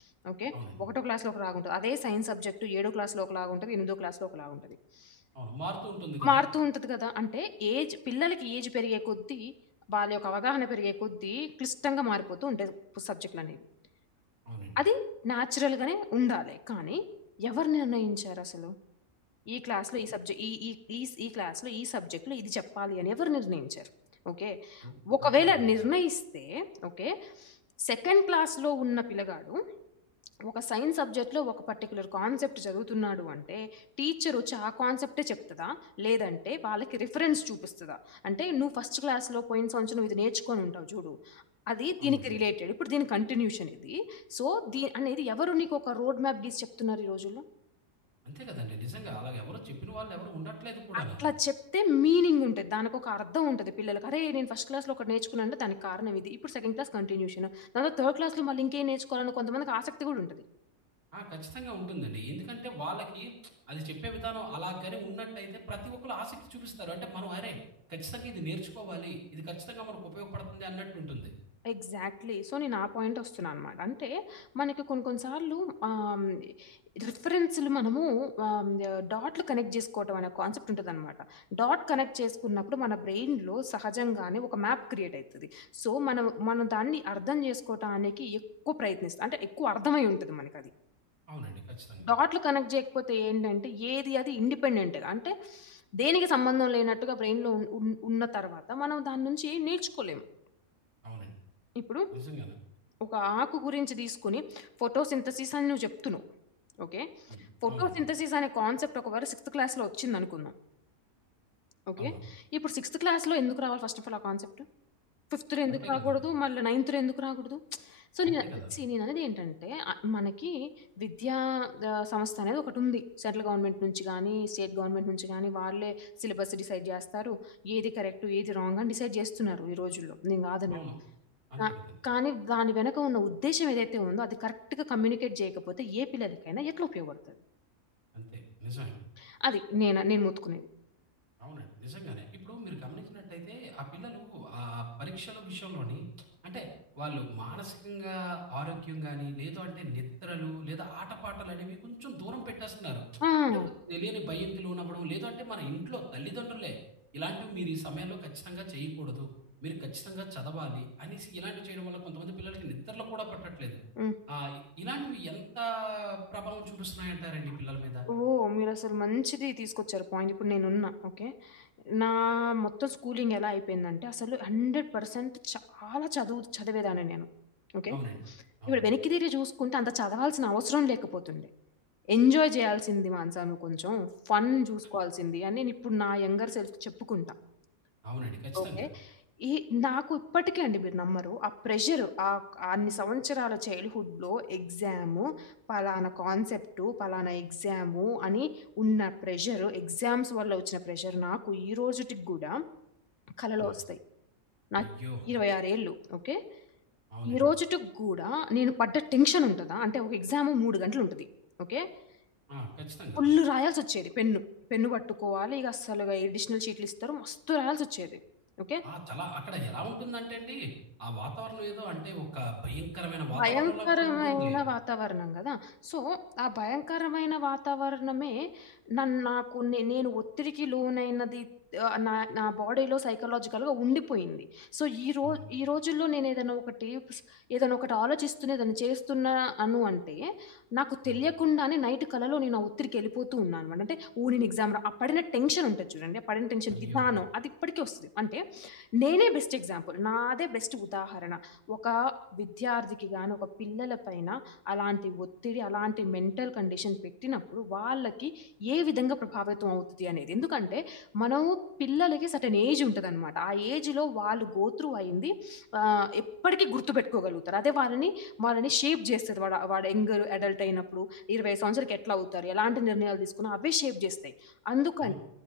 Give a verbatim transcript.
Okay. అవునండి. ఒకటో క్లాస్‌లో ఒకలాగుంటది. అదే సైన్స్ సబ్జెక్ట్ ఏడో క్లాస్‌లో ఒకలాగుంటది. ఎనిమిదో క్లాస్‌లో ఒకలాగుంటది. అవును. మారుతూ ఉంటుంది గదా! మారుతూ ఉంటది కదా! అంటే ఏజ్ పిల్లలకి ఏజ్ పెరిగే కొద్దీ, వాళ్ళ యొక్క అవగాహన పెరిగే కొద్దీ క్లిష్టంగా మారిపోతూ ఉంటాయి సబ్జెక్ట్‌లనేవి. అవునండి. అది నేచురల్‌గానే ఉండాలి. కానీ ఎవరు నిర్ణయించారసలు? ఈ క్లాస్‌లో ఈ సబ్జెక్ట్ ఈ ఈ ఈ స్ ఈ క్లాస్‌లో ఈ సబ్జెక్ట్‌లో ఇది చెప్పాలి అని ఎవరు నిర్ణయించారు? ఓకే. అన్ ఒకవేళ అంతే గదా! నిర్ణయిస్తే ఓకే. సెకండ్ క్లాస్‌లో ఉన్న పిల్లగాడు ఒక సైన్స్ సబ్జెక్ట్‌లో ఒక పర్టిక్యులర్ కాన్సెప్ట్ చదువుతున్నాడు అంటే, టీచరొచ్చి ఆ కాన్సెప్టే చెప్తదా? లేదంటే వాళ్ళకి రిఫరెన్స్ చూపిస్తదా? అంటే నువ్వు ఫస్ట్ క్లాస్‌లో పోయిన సంవత్సరం నువ్వు ఇది నేర్చుకొని ఉంటావు చూడు. అది దీనికి అవునండి. రిలేటెడ్. ఇప్పుడు దీని కంటిన్యూషన్ ఇది. సో, దీ అనేది ఎవరు నీకు ఒక రోడ్ మ్యాప్ గీసి చెప్తున్నారు ఈ రోజుల్లో? అంతే కదండీ. నిజంగా అలాగ ఎవరు చెప్పిన వాళ్ళు ఎవరు ఉండట్లేదు కూడాను. అట్లా చెప్తే మీనింగ్ ఉంటది. దానికొక అర్థం ఉంటది పిల్లలకి. అరే! నేను ఫస్ట్ క్లాస్‌లో ఒకటి నేర్చుకున్నానంటే దానికి కారణం ఇది. ఇప్పుడు సెకండ్ క్లాస్ కంటిన్యూషన్. దాని తర్వాత థర్డ్ క్లాస్‌లో మళ్ళీ ఇంకేం నేర్చుకోవాలని కొంతమందికి ఆసక్తి గూడా ఉంటది. ఆ! ఖచ్చితంగా ఉంటుందండి. ఎందుకంటే వాళ్ళకి అది చెప్పే విధానం అలాగనే ఉన్నట్టయితే ప్రతి ఒక్కళ్ళు ఆసక్తి చూపిస్తారు. అంటే మనం అరే! ఖచ్చితంగా ఇది నేర్చుకోవాలి. ఇది ఖచ్చితంగా మనకు ఉపయోగపడుతుంది అన్నట్టుంటుంది. ఎగ్జాక్ట్‌లీ. సో, నేను ఆ పాయింటొస్తున్నా అనమాట. అంటే మనకి కొన్ని కొన్ని సార్లు ఆహ్, రిఫరెన్స్‌లు మనము ఆహ్, డాట్‌లు కనెక్ట్ జేసుకోవటం అనే కాన్సెప్ట్ ఉంటదనమాట. డాట్ కనెక్ట్ చేసుకున్నప్పుడు మన బ్రెయిన్‌లో సహజంగానే ఒక మ్యాప్ క్రియేట్ అయితది. సో, మనం మనం దాన్ని అర్థం జేసుకోవటానికి ఎక్కువ ప్రయత్నిస్తాం. అంటే ఎక్కువ అర్థమై ఉంటది మనకది. అవునండి. ఖచ్చితంగా. డాట్‌లు కనెక్ట్ జేయకపోతే ఏంటంటే, ఏది అది ఇండిపెండెంట్‌గా అంటే దేనికి సంబంధం లేనట్టుగా బ్రెయిన్‌లో ఉన్ ఉన్ ఉన్న తర్వాత మనం దాని నుంచి నేర్చుకోలేము. అవునండి. ఇప్పుడు నిజంగానే. ఒక ఆకు గురించి తీసుకొని ఫోటోసింథసిస్ అని నువ్వు చెప్తున్నావు. ఓకే. హ్మ్. అవునండి. ఫోటోసింథసిస్ అనే కాన్సెప్ట్ ఒకవేళ సిక్స్త్ క్లాస్‌లో వచ్చిందనుకుందాం. ఓకే. అవును. ఇప్పుడు సిక్స్త్ క్లాస్‌లో ఎందుకు రావాలి ఫస్ట్ ఆఫ్ ఆల్ ఆ కాన్సెప్ట్? ఫిఫ్త్‌లో ఎందుకు అంతే కదా! రాకూడదు? మళ్ళీ నైన్త్‌లో ఎందుకు రాకూడదు? సో, నేను అంతే కదా! సీ నేననేది ఏంటంటే ఆహ్, మనకి విద్యా ఆహ్, సంస్థ అనేది ఒకటుంది. సెంట్రల్ గవర్నమెంట్ నుంచి గానీ, స్టేట్ గవర్నమెంట్ నుంచి గానీ, వాళ్ళే సిలబస్ డిసైడ్ జేస్తారు. ఏది కరెక్ట్, ఏది రాంగ్ అని డిసైడ్ జేస్తున్నారు ఈ రోజుల్లో. నేను కాదనను. అవును. కా అంతే కదండీ. కానీ దాని వెనక ఉన్న ఉద్దేశ్యం ఏదైతే ఉందో అది కరెక్ట్‌గా కమ్యూనికేట్ చేయకపోతే ఏ పిల్లలకైనా ఎట్లా ఉపయోగపడతది? అంతే. నిజమే. అది నేను నేను మొత్తుకునేది. అవునండి. నిజంగానే. ఇప్పుడు మీరు గమనించినట్టయితే ఆ పిల్లలు ఆ పరీక్షల విషయంలోని అంటే వాళ్ళు మానసికంగా ఆరోగ్యం గాని, లేదు అంటే నిద్రలు లేదా ఆటపాటలనేవి కొంచెం దూరం పెట్టేస్తున్నారు. ఆ! అంటే ఒక తెలియని భయంకి లోనవ్వడం, లేదు అంటే మన ఇంట్లో తల్లిదండ్రులే ఇలాంటివి మీరు ఈ సమయంలో ఖచ్చితంగా చేయకూడదు. మీరు ఖచ్చితంగా చదవాలి అనేసి ఇలాంటివి చేయడం వల్ల కొంతమంది పిల్లలకి నిద్రలు కూడా పట్టట్లేదు. హ్మ్. ఆహ్, ఇలాంటివి ఎంత ప్రభావం చూపిస్తున్నాయంటారండి పిల్లల మీద? ఓహ్! మీరసలు మంచిది తీసుకొచ్చారు పాయింట్. ఇప్పుడు నేనున్నా. ఓకే. నా మొత్తం స్కూలింగ్ ఎలా అయిపోయిందంటే అసలు వంద శాతం చాలా చదువు చదివేదాన్ని నేను. ఓకే. అవునండి. ఇప్పుడు అవును. వెనక్కి తిరిగి చూసుకుంటే అంత చదవాల్సిన అవసరం లేకపోతుండే. ఎంజాయ్ చేయాల్సింది మానసా నువ్వు కొంచెం. ఫన్ చూసుకోవాల్సింది అని నేనిప్పుడు నా యంగర్ సెల్ఫ్‌కి చెప్పుకుంటా. అవునండి. ఓకే. ఖచ్చితంగా. ఈ నాకు ఇప్పటికి అండి మీరు నమ్మరు. ఆ ప్రెషర్ ఆహ్, అన్ని సంవత్సరాల చైల్డ్‌హుడ్‌లో ఎగ్జాము, పలానా కాన్సెప్టు, పలానా ఎగ్జాము అని ఉన్న ప్రెషర్, ఎగ్జామ్స్ వల్ల వచ్చిన ప్రెషర్ నాకు ఈ రోజుటికి గూడా కలలో హ్మ్. వస్తాయి. నాకు అయ్యో! ఇరవై ఆరు ఏళ్ళు. ఓకే. ఈ అవునండి. రోజుటికి గూడా నేను పడ్డ టెన్షన్ ఉంటదా? అంటే ఒక ఎగ్జామ్ మూడు గంటలుంటది. ఓకే. ఆ! ఖచ్చితంగా. Full రాయాల్సొచ్చేది pen. పెన్ను పట్టుకోవాలి. ఇగ అస్సలు అడిషనల్ షీట్లు ఇస్తారు. మస్తు రాయాల్సొచ్చేది. ఓకే. ఆ! చాలా అక్కడ ఎలా ఉంటుందంటే అండి, ఆ వాతావరణం ఏదో అంటే ఒక భయంకరమైన వాతావరణంలా కూడా ఉంటుంది. భయంకరమైన వాతావరణం గదా! సో, ఆ భయంకరమైన వాతావరణమే నన్ను నాకు నే నేను ఒత్తిడికి లోనైనది ఆహ్, నా నా బాడీలో సైకలాజికల్‌గా ఉండిపోయింది. సో, ఈ రో హ్మ్. ఈ రోజుల్లో నేనేదైనా ఒకటి స్ ఏదైనా ఒకటి ఆలోచిస్తూనే ఏదైనా చేస్తున్నాను అంటే, నాకు హ్మ్. తెలియకుండానే నైట్ కలలో నేను ఆ ఒత్తిడికెళ్ళిపోతూ ఉన్నానన్నమాట. అంటే ఓహ్! నేను ఎగ్జామ్ రా ఆ పడిన టెన్షన్ ఉంటది చూడండి. ఆ పడిన టెన్షన్ అయ్యో! విధానం అది ఇప్పటికి వస్తది. అంటే నేనే బెస్ట్ ఎగ్జాంపుల్. నాదే బెస్ట్ ఉదాహరణ. ఒక విద్యార్థికి గాని, ఒక పిల్లల పైన అలాంటి ఒత్తిడి, అలాంటి మెంటల్ కండిషన్ పెట్టినప్పుడు వాళ్ళకి ఏ విధంగా ప్రభావితం అవుతది అనేది. ఎందుకంటే మనము పిల్లలకి సర్టెన్ ఏజ్ ఉంటదనమాట. ఆ ఏజ్‌లో వాళ్ళు గో త్రూ అయింది ఆహ్, ఎప్పటికి గుర్తుపెట్టుకోగలుగుతారు. అదే వాళ్ళని, వాళ్ళని షేప్ చేస్తది. వాడు వాడు యంగర్ అడల్ట్ అయినప్పుడు ఇరవై సంవత్సరాలకి ఎట్లా అవుతారు? ఎలాంటి నిర్ణయాలు తీసుకున్నా అవే షేప్ చేస్తాయి. అందుకని అవును.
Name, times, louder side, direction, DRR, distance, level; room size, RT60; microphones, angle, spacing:
voice 1, 0.8-5.2 6.2-9.5 9.9-13.6 14.8-17.0 17.4-18.8 19.5-23.8 24.3-29.6 30.4-47.4 50.9-60.3 71.6-88.4 88.7-90.6 92.0-100.2 101.8-102.1 103.0-106.2 106.8-107.1 107.6-110.5 111.9-114.7 115.3-118.4 118.7-120.7 121.0-127.4 127.6-130.8 131.6-131.7 132.0-137.2 139.3-140.7 153.2-153.7 164.0-164.1 168.1-177.3 177.7-178.0 178.7-181.5 182.1-187.3 188.5-188.9 189.4-202.6 203.4-204.0 204.7-204.9 205.3-206.4 207.2-211.3 211.6-211.9 213.2-214.4 214.7-218.2 218.6-218.8 223.3-231.5 231.7-275.1, left 7 dB, 60° left, 12 dB, 1.2 m, -30 dB
voice 2, 5.3-6.4 14.5-14.8 24.8-24.9 25.2-25.3 42.0-42.3 48.2-51.2 61.1-63.3 63.7-67.6 67.9-71.3 91.3-92.1 101.0-101.3 102.1-102.5 107.3-107.4 107.7-107.9 112.0-112.2 115.7-116.2 118.3-118.7 130.7-130.9 131.5-131.7 138.1-139.0 141.4-146.1 146.4-146.7 146.9-153.0 153.5-156.8 157.1-159.3 159.6-163.8 164.3-168.1 177.9-178.2 178.6-178.8 188.0-188.9 203.6-203.7 204.8-205.2 207.1-207.4 212.5-213.2 218.8-220.7 221.0-224.6 235.2-235.4 241.0-241.2 246.7-247.1 275.0-275.1, right 1 dB, 80° right, 0 dB, 4.2 m, -39 dB
24.0 x 11.0 x 4.8 m, 0.80 s
omnidirectional pair, 1.5 m